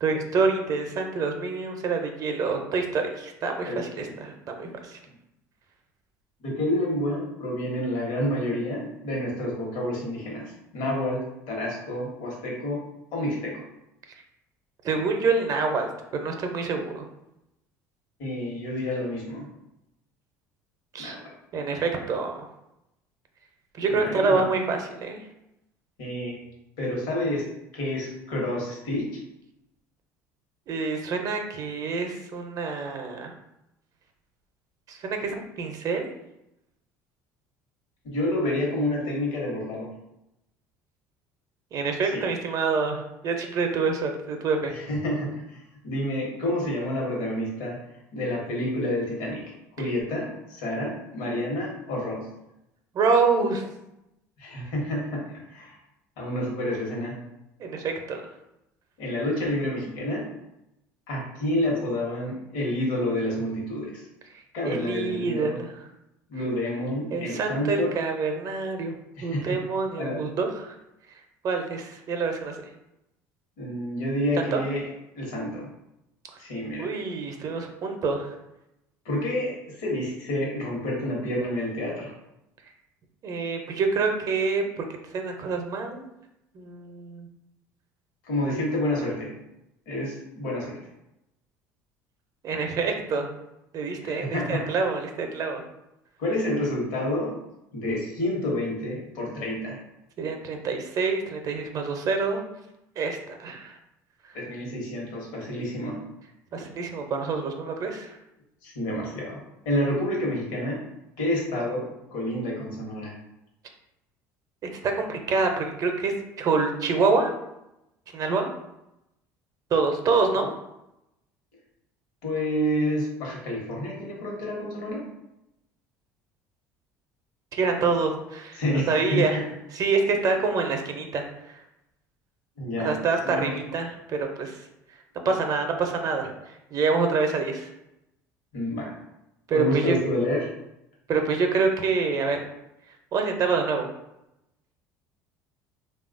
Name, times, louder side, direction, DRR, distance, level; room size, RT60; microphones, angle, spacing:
voice 1, 0.0-5.0 14.8-17.0 20.9-21.2 21.5-22.3 23.8-25.2 30.7-33.3 34.9-36.1 41.7-44.7 49.8-49.9 52.9-53.7 57.6-58.2 64.6-65.7 67.1-68.9 69.2-70.8 71.4-72.6 74.4-74.6 76.8-78.3 83.2-84.8 85.1-86.0 86.5-87.3 92.4-93.3 93.7-95.6 100.2-102.4 103.0-103.7 106.5-108.2 114.7-117.3 118.1-118.5 119.7-120.5 127.5-128.6 128.9-129.4 129.7-131.5 132.8-134.6 135.2-137.7 139.5-140.0 141.1-142.4 143.1-143.9, right 4 dB, 50° right, 4 dB, 0.5 m, -26 dB
voice 2, 3.7-4.1 6.4-12.8 13.1-13.6 18.2-19.5 21.0-21.3 23.9-24.4 26.0-26.4 26.8-27.5 27.7-29.2 38.0-39.9 42.1-42.2 44.7-47.8 48.1-49.4 49.8-52.3 54.4-55.8 56.2-57.2 59.0-60.3 61.1-64.0 64.5-65.6 66.3-67.9 69.2-69.6 70.0-70.2 73.6-74.9 75.1-75.7 76.4-76.9 79.0-82.1 88.2-89.3 89.9-90.8 94.0-94.6 96.2-97.4 97.7-99.8 104.3-106.0 108.6-109.4 109.6-110.8 111.2-113.1 122.2-125.0 128.6-129.4 132.6-133.0 133.2-133.5 138.5-138.9 139.5-140.4, left 1 dB, 75° left, -2 dB, 1.0 m, -29 dB
3.1 x 2.3 x 2.5 m, 0.88 s
supercardioid pair, 85°, 8 cm